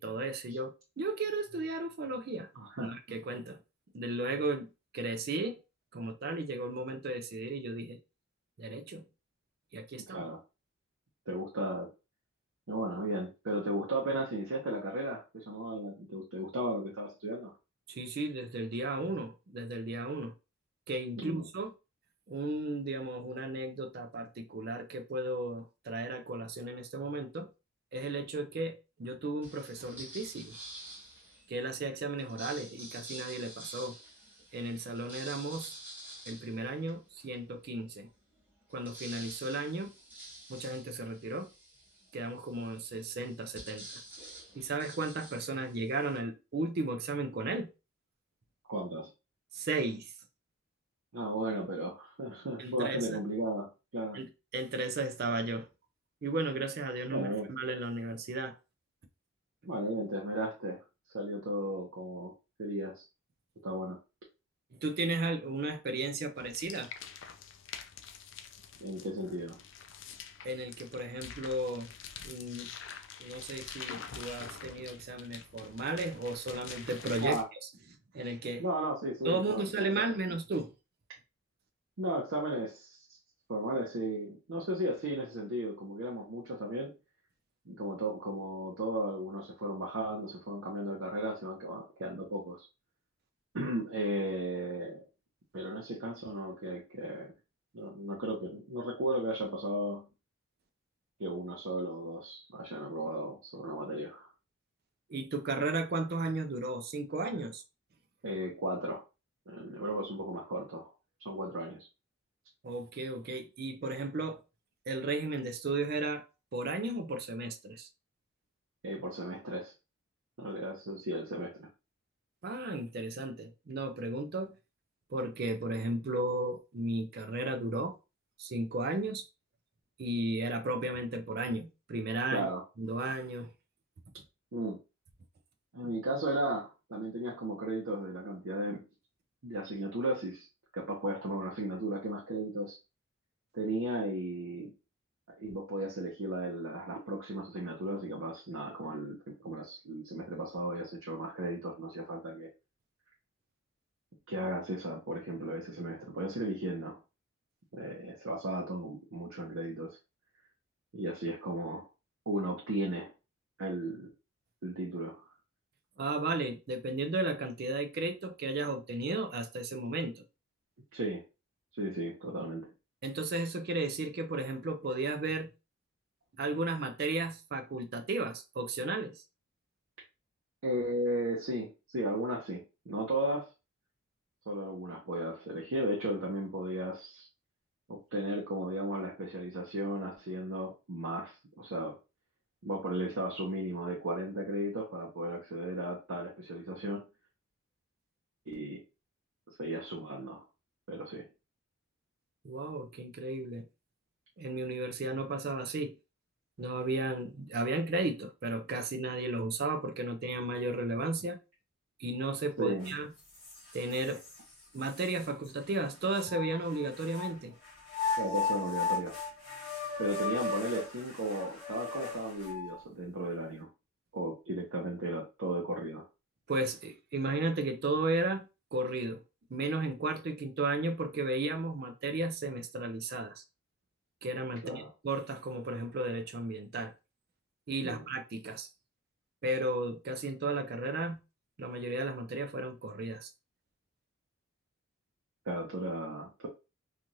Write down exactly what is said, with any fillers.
todo eso. Y yo, yo quiero estudiar ufología. Ajá. ¿Qué cuenta? De luego crecí como tal y llegó el momento de decidir y yo dije, derecho. Y aquí estamos. Claro. ¿Te gusta? No, bueno, bien. ¿Pero te gustó apenas iniciaste la carrera? ¿Eso no, te, ¿Te gustaba lo que estabas estudiando? Sí, sí, desde el día uno. Desde el día uno. Que incluso un, digamos, una anécdota particular que puedo traer a colación en este momento es el hecho de que yo tuve un profesor difícil, que él hacía exámenes orales y casi nadie le pasó. En el salón éramos, el primer año, ciento quince. Cuando finalizó el año, mucha gente se retiró. Quedamos como sesenta, setenta. ¿Y sabes cuántas personas llegaron al último examen con él? ¿Cuántas? Seis. Ah, bueno, pero fue bastante complicado. Claro. Entre esas estaba yo. Y bueno, gracias a Dios no bueno, me fue mal en la universidad. Bueno, bien, te esmeraste. Salió todo como querías. Está bueno. ¿Tú tienes alguna experiencia parecida? ¿En qué sentido? En el que, por ejemplo, no sé si tú has tenido exámenes formales o solamente proyectos, ah. en el que no, no, sí, sí, todo el mundo no, sale sí. mal menos tú. No, exámenes formales sí. No sé si así en ese sentido, como que éramos muchos también, como, to, como todo, algunos se fueron bajando, se fueron cambiando de carrera, se van quedando pocos. eh, pero en ese caso no, que, que no, no creo que, no recuerdo que haya pasado que uno solo o dos hayan aprobado sobre una materia. ¿Y tu carrera cuántos años duró? ¿Cinco años? Eh, cuatro. En Europa es un poco más corto. Son cuatro años. Ok, ok. Y, por ejemplo, ¿el régimen de estudios era por años o por semestres? Eh, por semestres. En realidad, sí, el semestre. Ah, interesante. No, pregunto porque, por ejemplo, mi carrera duró cinco años y era propiamente por año. Primer año, claro. Dos años. Mm. En mi caso era, también tenías como créditos de la cantidad de, de asignaturas y capaz podías tomar una asignatura que más créditos tenía y, y vos podías elegir la de las, las próximas asignaturas y capaz, nada, como el, como las, el semestre pasado habías hecho más créditos, no hacía falta que, que hagas esa, por ejemplo, ese semestre. Podías ir eligiendo. Eh, se basaba todo mucho en créditos y así es como uno obtiene el, el título. Ah, vale, dependiendo de la cantidad de créditos que hayas obtenido hasta ese momento. Sí, sí, sí, totalmente. Entonces eso quiere decir que, por ejemplo, podías ver algunas materias facultativas, opcionales. Eh, sí, sí, algunas sí, no todas, solo algunas podías elegir. De hecho, también podías obtener, como digamos, la especialización haciendo más, o sea, vos por ahí estabas un mínimo de cuarenta créditos para poder acceder a tal especialización y seguías sumando. Pero sí. Wow, qué increíble. En mi universidad no pasaba así. No habían, habían créditos, pero casi nadie los usaba porque no tenían mayor relevancia y no se podía sí. tener materias facultativas. Todas se veían obligatoriamente. Claro, todas eran obligatorias. Pero tenían, ponerle cinco, ¿sabes cómo estaban divididos dentro del año? O directamente era todo de corrido. Pues imagínate que todo era corrido. Menos en cuarto y quinto año porque veíamos materias semestralizadas, que eran materias claro. cortas como por ejemplo Derecho Ambiental y las prácticas, pero casi en toda la carrera la mayoría de las materias fueron corridas. Claro, todo era, todo,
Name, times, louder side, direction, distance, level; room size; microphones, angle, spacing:
voice 1, 0.0-2.5 2.8-3.6 3.9-4.7 4.9-5.6 5.9-8.0 8.6-9.0 9.7-10.3 17.9-20.3 20.9-21.7 22.3-27.5 27.9-30.6 31.5-34.0 34.5-35.7 36.3-38.1 38.7-39.9 40.5-41.5 42.1-44.0 44.5-47.7 49.5-50.1 52.6-53.2 54.1-55.7 56.2-58.6 64.8-66.9 70.4-71.9 72.2-72.7 73.2-77.3 78.1-78.6 79.2-80.7 105.1-107.6 112.6-114.4 114.9-116.2 116.5-117.9 122.4-124.6 125.1-127.9 128.4-129.3 130.0-132.5 132.8-133.5 166.0-170.2 173.0-175.5 176.4-179.2 202.4-203.6 204.4-205.9 206.6-211.4 212.0-213.1 213.7-214.2 214.7-217.6 226.5-229.2 229.5-233.4 234.2-236.9 237.7-238.7 239.4-241.2 241.6-243.3, right 2 dB, 50° right, 0.4 m, -34 dB
voice 2, 2.5-2.9 10.1-10.4 11.3-11.9 12.7-17.5 21.2-21.5 48.7-49.1 51.1-54.2 57.1-57.5 59.7-60.8 61.1-62.3 62.6-63.0 63.6-64.0 68.8-69.6 77.2-77.4 78.6-80.1 82.0-83.1 83.5-86.9 87.7-92.7 93.5-95.0 95.5-97.3 97.7-100.1 101.2-104.3 108.2-109.0 109.5-110.9 111.2-111.9 118.8-119.7 120.4-121.7 132.3-132.6 134.5-134.8 135.7-138.8 139.4-140.5 140.7-142.8 143.5-144.7 145.4-152.5 154.3-157.0 157.7-160.0 160.9-161.9 162.3-163.1 163.6-164.1 164.6-165.1 170.9-171.2 171.8-172.7 180.6-183.5 184.5-187.3 187.9-192.0 192.6-197.1 198.5-198.8 199.6-200.4 200.9-201.3 212.6-212.9 218.2-219.2 220.0-223.7 224.1-226.0 234.6-234.9 237.8-238.0 245.5-246.5, right 1 dB, 80° right, 0.7 m, -35 dB
sound 1, 29.4-31.6 32.2-37.4 37.8-37.9 38.2-46.2, right 1 dB, 10° right, 0.7 m, -49 dB
sound 2, 66.4-77.4, left 7 dB, 60° left, 0.4 m, -46 dB
sound 3, 212.8-212.9 213.4-214.3 215.0-215.1 216.2-217.3 217.9-222.8, left 4 dB, 25° left, 1.2 m, -35 dB
3.0 x 2.4 x 2.6 m
head